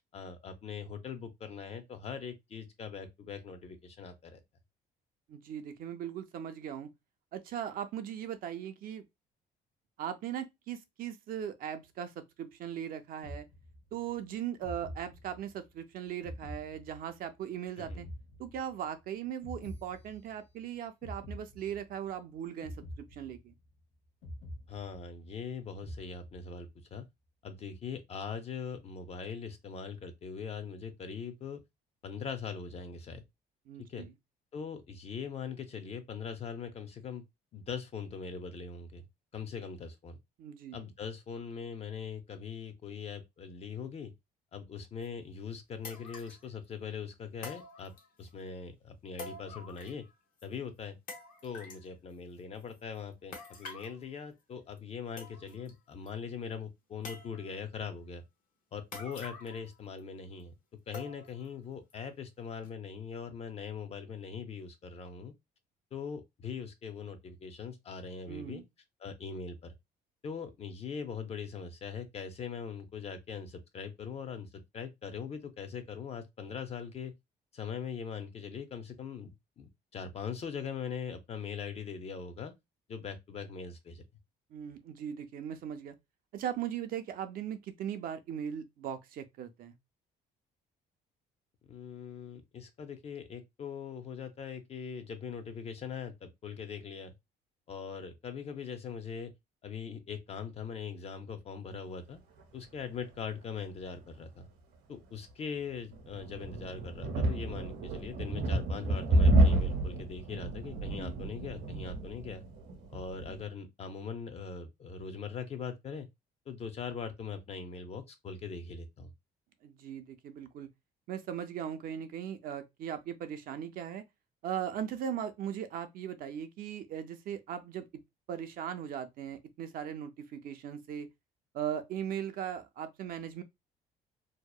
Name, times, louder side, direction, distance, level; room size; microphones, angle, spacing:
voice 1, 0.1-4.4 17.8-18.0 24.7-27.0 27.4-31.6 32.0-33.2 33.8-34.0 34.5-37.2 37.5-39.0 39.3-40.2 40.7-44.1 44.5-47.9 48.2-50.1 50.4-51.0 51.4-58.2 58.7-60.5 60.9-65.3 65.9-68.6 69.0-69.7 70.2-74.5 74.7-77.1 77.5-82.5 82.9-84.0 91.7-97.1 97.7-99.3 99.6-102.2 102.5-104.5 104.9-112.4 112.9-116.1 116.5-119.1, left 6 dB, 40° left, 0.5 m, -41 dB
voice 2, 5.3-6.9 7.3-9.1 10.0-13.5 13.9-18.1 18.4-23.5 33.7-34.1 40.4-40.8 68.3-68.6 84.5-86.0 86.3-89.8 110.9-111.2 119.6-120.7 121.1-124.0 124.4-128.0 128.3-131.1 131.5-133.4, right 9 dB, 60° right, 0.4 m, -39 dB
sound 1, 13.2-14.1 14.6-15.7 16.2-17.4 17.8-19.0 19.4-20.6 21.0-22.1 22.6-23.8 24.2-25.4 25.8-26.7, equal, 80° left, 0.9 m, -46 dB
sound 2, 45.0-45.1 45.8-46.5 47.4-48.3 49.2-50.1 50.4-50.5 51.1-51.9 53.3-54.0 54.8-54.9 55.2-55.7 56.1-56.2 57.0-57.6 58.9-59.7 60.0-60.1 60.9-61.5 61.9-62.0 62.6-62.7, left 3 dB, 55° left, 0.9 m, -46 dB
sound 3, 105.9-113.4, right 1 dB, 75° right, 0.8 m, -30 dB
2.7 x 2.0 x 2.2 m
cardioid pair, 110°, 17 cm